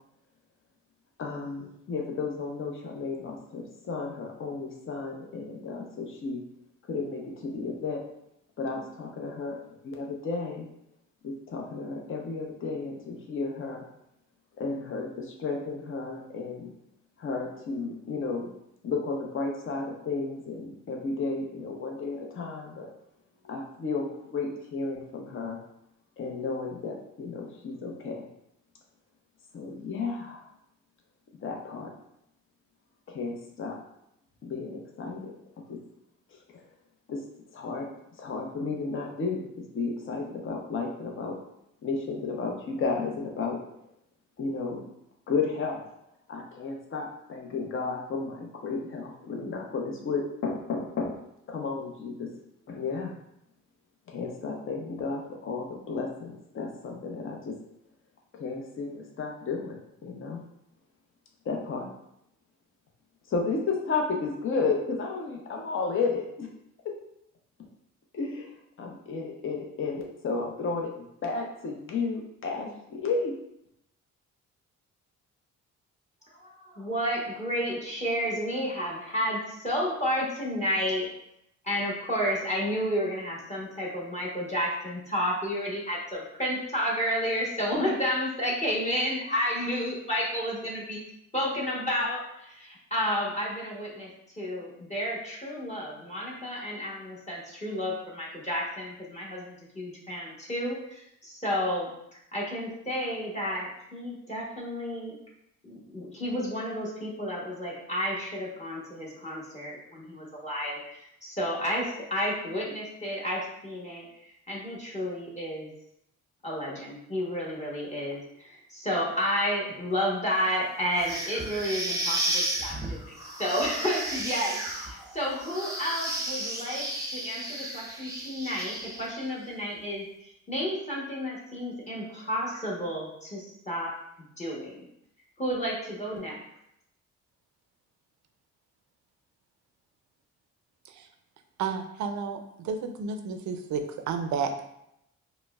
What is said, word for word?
Um, yeah, for those who don't know, Charmaine lost her son, her only son, and uh, so she couldn't make it to the event. But I was talking to her every other day. We were talking to her every other day, and to hear her and her, the strength in her, and her to, you know, look on the bright side of things, and every day, you know, one day at a time. But I feel great hearing from her and knowing that, you know, she's okay. So yeah, that part. Can't stop being excited. I just, this it's hard. It's hard for me to not do. Just be excited about life and about missions and about you guys and about, you know, good health. I can't stop thanking God for my great health. Let me knock on this wood. Come on, Jesus. Yeah. Can't stop thanking God for all the blessings. That's something that I just can't seem to stop doing, you know? That part. So this this topic is good because I'm I'm all in it. I'm in it, in it, in it. So I'm throwing it back to you, Ashley. What great shares we have had so far tonight. And of course, I knew we were going to have some type of Michael Jackson talk. We already had some Prince talk earlier. So when Damaset came in, I knew Michael was going to be spoken about. Um, I've been a witness to their true love, Monica and Alan Lissette's true love for Michael Jackson, because my husband's a huge fan too. So I can say that he definitely... he was one of those people that was like, I should have gone to his concert when he was alive. So I, I've witnessed it, I've seen it, and he truly is a legend. He really, really is. So I love that, and it really is impossible to stop doing. So, yes. So who else would like to answer the question tonight? The question of the night is, name something that seems impossible to stop doing. Who would like to go next? Uh, hello, this is Miss Missy Six. I'm back.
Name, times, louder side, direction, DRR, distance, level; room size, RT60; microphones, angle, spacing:
voice 1, 1.2-6.4 6.9-8.0 8.6-9.6 9.8-10.7 11.2-13.8 14.6-16.7 17.2-18.5 18.8-22.9 23.4-25.6 26.2-28.2 29.5-30.4 31.4-31.9 33.1-33.7 34.4-35.3 35.7-35.8 37.1-37.2 37.5-37.9 38.2-41.4 41.8-43.6 44.4-44.8 45.3-45.8 46.3-51.2 51.5-52.3 52.7-53.1 54.1-57.6 58.3-60.4 61.4-61.9 63.3-66.5 66.8-66.9 68.1-68.5 68.8-73.3, left 4 dB, 45° left, 0 dB, 0.7 m, -33 dB
voice 2, 76.4-81.1 81.6-91.0 91.3-94.1 94.4-101.9 102.3-105.2 105.6-114.1 114.5-115.7 116.4-123.1 123.4-130.0 130.5-134.0 134.4-134.9 135.4-136.4, equal, 25° left, -5 dB, 1.1 m, -31 dB
sound 1, 121.0-129.3, right 1 dB, 10° right, 0.8 m, -33 dB
voice 3, 141.6-144.6, right 5 dB, 70° right, 7 dB, 0.5 m, -32 dB
5.0 x 2.1 x 2.3 m, 0.78 s
cardioid pair, 90°, 30 cm